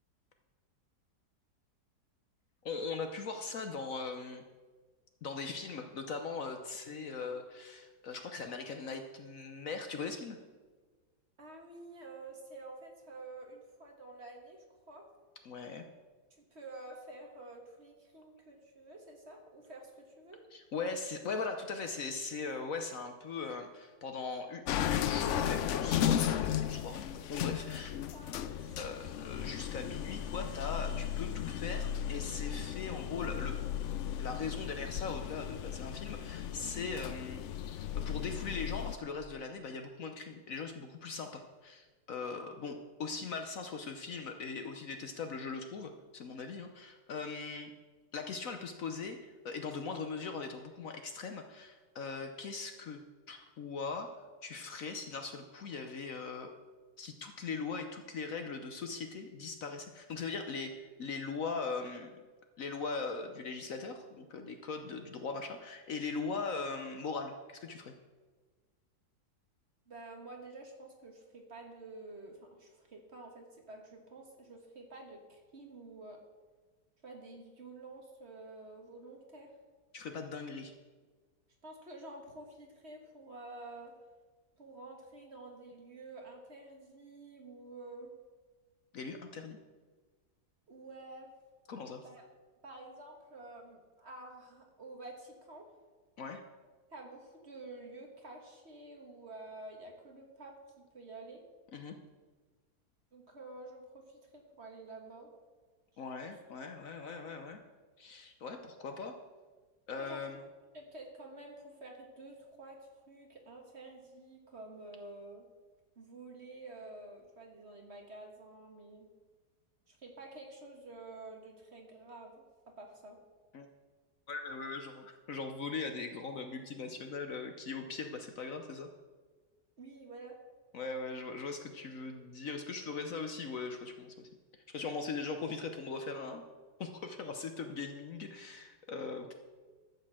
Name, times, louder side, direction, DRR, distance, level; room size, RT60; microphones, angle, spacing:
voice 1, 2.6-4.4 5.2-10.4 15.4-15.9 20.5-28.0 28.8-33.6 34.2-37.4 37.9-47.7 48.1-53.0 53.3-54.1 54.4-56.5 57.0-62.2 62.6-67.9 79.9-80.7 88.9-89.6 91.7-92.0 96.2-96.4 101.7-102.0 106.0-107.6 108.0-109.2 109.9-110.4 123.5-123.7 124.3-128.9 130.7-134.3 134.7-136.5 136.8-139.3, left 4 dB, 60° left, 5 dB, 1.1 m, -40 dB
voice 2, 11.4-15.1 16.4-20.4 27.6-28.9 69.9-76.2 77.0-79.5 81.6-83.9 84.6-88.1 90.7-91.3 92.0-92.3 92.6-95.7 96.9-101.4 103.1-105.3 106.1-106.3 110.0-110.4 110.7-115.5 115.9-119.1 119.9-123.2 129.8-130.4, right 2 dB, 40° right, 1 dB, 1.6 m, -50 dB
sound 1, 24.7-39.0, left 10 dB, 80° left, 0.6 m, -35 dB
12.0 x 5.4 x 7.5 m, 1.4 s
omnidirectional pair, 1.8 m